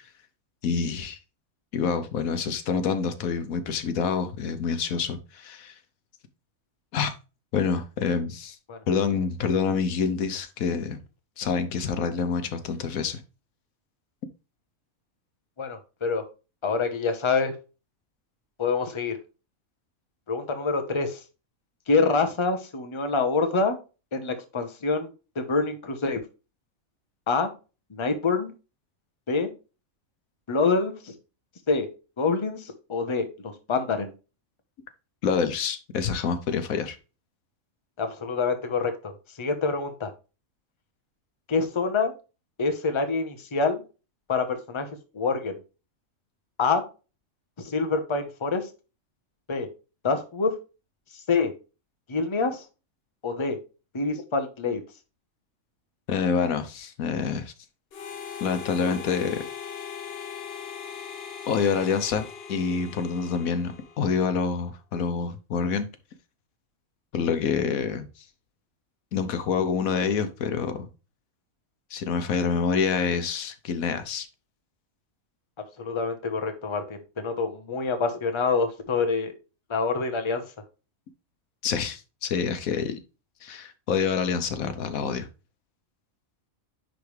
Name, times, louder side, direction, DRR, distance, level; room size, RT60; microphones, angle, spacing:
voice 1, 0.6-1.2 1.7-5.7 6.9-7.1 7.5-8.6 8.9-11.0 11.4-13.2 35.2-37.0 56.1-57.5 58.4-59.4 61.5-62.2 62.5-65.9 67.1-68.1 69.1-70.9 71.9-74.3 81.6-83.0 83.4-85.3, left 6 dB, 80° left, 9 dB, 1.3 m, -27 dB
voice 2, 15.6-16.2 16.6-17.5 18.6-19.2 20.3-21.2 21.9-23.8 24.1-25.1 25.4-26.2 27.3-27.5 27.9-28.5 29.3-29.5 30.5-31.1 31.7-31.9 32.2-34.1 38.0-39.1 39.4-40.1 41.5-42.1 42.6-43.8 44.3-44.9 45.1-45.5 46.6-46.8 47.6-48.7 49.5-49.7 50.0-50.5 51.1-51.5 52.1-52.6 53.2-53.6 53.9-54.8 75.8-79.3 79.7-80.4, left 4 dB, 25° left, 7 dB, 0.9 m, -26 dB
Harmonica, 57.9-64.3, left 7 dB, 55° left, 0.9 m, -39 dB
10.5 x 3.5 x 3.2 m, 0.31 s
omnidirectional pair, 1.5 m